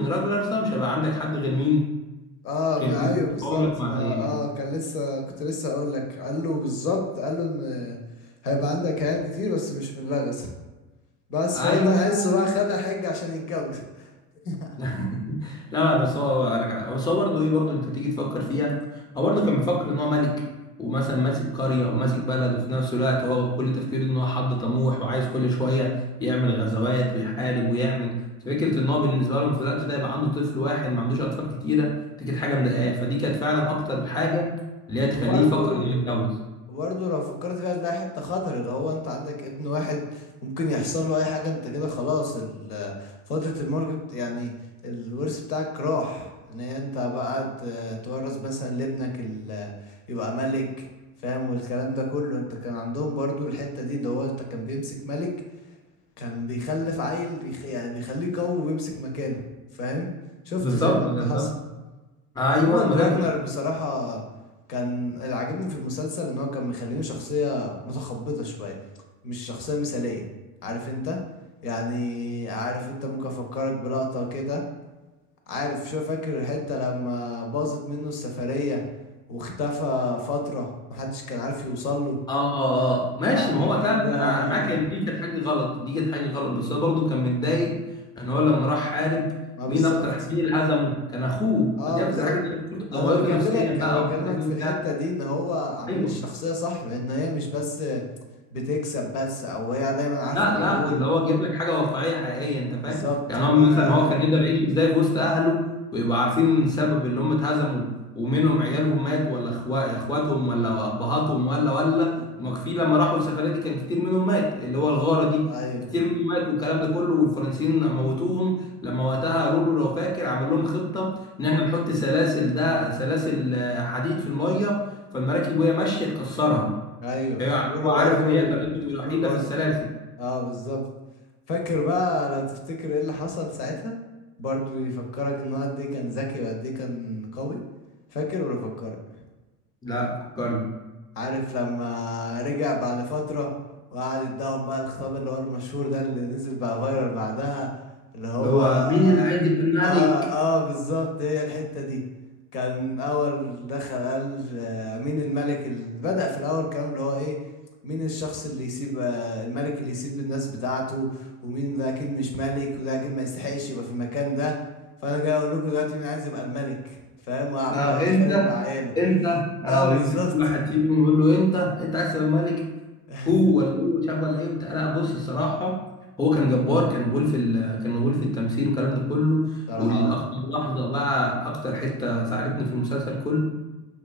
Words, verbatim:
رابلر صح مش هيبقى عندك حد غير مين؟ اه كان ايوه بالظبط، مع اه, ايه؟ آه كان لسه كنت لسه اقول لك، قال له بالظبط، قال له ان هيبقى عندك عيال كتير بس مش من لغز. بس هو ده ايوه. حسه بقى خدها حجة عشان يتجوز. لا لا، بس هو أنا- بس هو برضه ايه، برضه انت تيجي تفكر فيها، هو برضه كان بيفكر ان هو ملك، ومثلا ماسك قريه او ماسك بلد، وفي نفس الوقت هو كل تفكيره ان هو حد طموح وعايز كل شويه يعمل غزوات ويحارب ويعمل. فكره ان هو بالنسبه لهم في الوقت ده يبقى عنده طفل واحد ما عندوش اطفال كتيره، دي كانت حاجه مضايقاه، فدي كانت فعلا اكتر حاجه اللي هي تخليه يفكر انه وبرضه يتجوز. وبرضه لو فكرت فيها ده حتة خطر، اللي هو انت عندك ابن واحد ممكن يحصل له اي حاجة، انت كده خلاص ال- فترة الماركت يعني الورث بتاعك راح، ان هي انت بقى ت- تورث مثلا لابنك ال- يبقى ملك، فاهم؟ والكلام ده كله انت كان عندهم برضو الحتة دي، ده هو انت كان بيمسك ملك كان بيخلف عيل بيخ... يعني بيخليه قوي ويمسك مكانه، فاهم؟ شفت زي ما بالظبط انت بالظبط. حصل. ايوه عموما بجد. راجنر بصراحة كان اللي عاجبني في المسلسل ان هو كان مخلينه شخصية متخبطة شوية، مش شخصية مثالية، عارف انت؟ يعني عارف انت ممكن افكرك بلقطة كده، عارف شو فاكر الحتة لما باظت منه السفرية واختفى فترة محدش كان عارف يوصله؟ اه اه اه ماشي، ما هو يعني فعلا انا أنا معاك ده، ان دي كانت حاجه غلط، دي كانت حاجه غلط، بس هو برضه كان متضايق ان هو لما راح حارب، ما مين اكتر بالظبط. مين اللي هزمه؟ كان اخوه، اه فدي اكتر حاجه بالظبط. اللي كنت انا تدمرت له نفسيا بكلمك انا بقى، وخلته بكلمك في يرجع. الحتة دي ان هو عامل ايوه. الشخصية صح، لان هي مش بس بتكسب بس، او هي دايما عارفة لا لا، واللي تقول. هو جايب لك حاجه واقعيه حقيقيه، انت فاهم؟ بالظبط يعني هو مثلا هو كان يقدر يعيش ازاي في وسط اهله، ويبقى عارفين السبب اللي هم اتهزموا، ومنهم عيالهم مات، ولا اخوات اخواتهم، ولا ابهاتهم، ولا ولا وما في لما راحوا السفريه دي كان كتير منهم مات، اللي هو الغاره دي ايوه كتير منهم مات، والكلام ده كله، والفرنسيين موتوهم. لما وقتها رولو لو فاكر عمل لهم خطه ان احنا نحط سلاسل، ده سلاسل آه، حديد في الميه، فالمراكب وهي ماشيه تكسرها. ايوه. هي هو رولو عارف ان هي برضو طريقته رولو الوحيده في برضو السلاسل. اه بالظبط. فاكر بقى لو تفتكر ايه اللي حصل ساعتها؟ برضو يفكرك ان هو قد ايه كان ذكي وقد ايه كان قوي. فاكر ولا فكرك؟ لا فكرني. عارف لما رجع بعد فترة وقعد يداهم بقى الخطاب اللي هو المشهور ده اللي نزل بقى فايرال بعدها، اللي اللي هو هو مين اللي عايز يبقى اه الملك؟ اه بالظبط هي الحتة دي. كان اول دخل قال آه، مين الملك اللي بدأ في الاول كان اللي هو ايه، مين الشخص اللي يسيب آه، الملك اللي يسيب الناس بتاعته، ومين ده اكيد مش ملك وده اكيد ما يستحقش يبقى في المكان ده. فانا جاي اقول لكم دلوقتي مين عايز يبقى الملك، فاهم؟ وعمال اه انت، يتخانق مع عياله. انت. اه اه يمسك كل بالظبط. واحد فيهم ويقول له انت انت عايز تبقى الملك. هو ولا هو مش عارف ولا ايه بتاع. لا بص الصراحه، هو كان جبار، كان مقبول في ال... كان مقبول في التمثيل والكلام ده كله. صراحة اه. والاكتر لحظه بقى، اكتر حته زعلتني في المسلسل كله،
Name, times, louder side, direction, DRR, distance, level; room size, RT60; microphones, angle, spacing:
voice 1, 0.0-1.9 2.8-3.1 3.4-4.4 11.5-12.5 14.8-18.8 19.1-20.3 20.8-28.1 28.4-34.5 34.9-36.4 60.6-61.5 62.4-63.2 82.3-87.7 88.2-89.3 89.7-94.8 95.9-96.2 100.3-105.6 105.9-107.9 108.2-115.5 115.9-121.1 121.4-124.8 125.1-126.8 127.4-129.8 139.8-140.6 148.3-150.1 167.7-168.5 169.0-172.6 173.2-175.8 176.2-183.4, left 1 dB, 10° left, 0 dB, 0.4 m, -24 dB
voice 2, 2.4-8.0 8.4-10.5 11.3-13.8 14.4-14.7 35.1-36.1 36.7-44.5 44.8-50.9 51.2-55.3 56.2-59.4 59.8-60.1 60.5-61.5 62.6-64.2 64.7-68.7 69.2-70.2 70.6-71.2 71.6-74.6 75.5-78.9 79.3-82.2 83.3-84.7 89.6-90.4 91.8-92.3 92.9-98.0 98.5-101.0 102.8-104.1 111.9-112.2 115.5-116.0 127.0-128.6 129.0-129.5 130.2-130.8 131.5-133.9 134.4-137.6 138.1-139.0 141.2-143.5 143.9-147.7 148.1-149.3 149.8-152.0 152.5-157.4 157.8-164.6 165.0-167.0 167.3-168.9 169.7-170.6 173.1-173.3 179.7-180.1, left 2 dB, 90° left, 2 dB, 0.6 m, -28 dB
2.7 x 2.5 x 2.2 m, 1.1 s
hypercardioid pair, 80°, 46 cm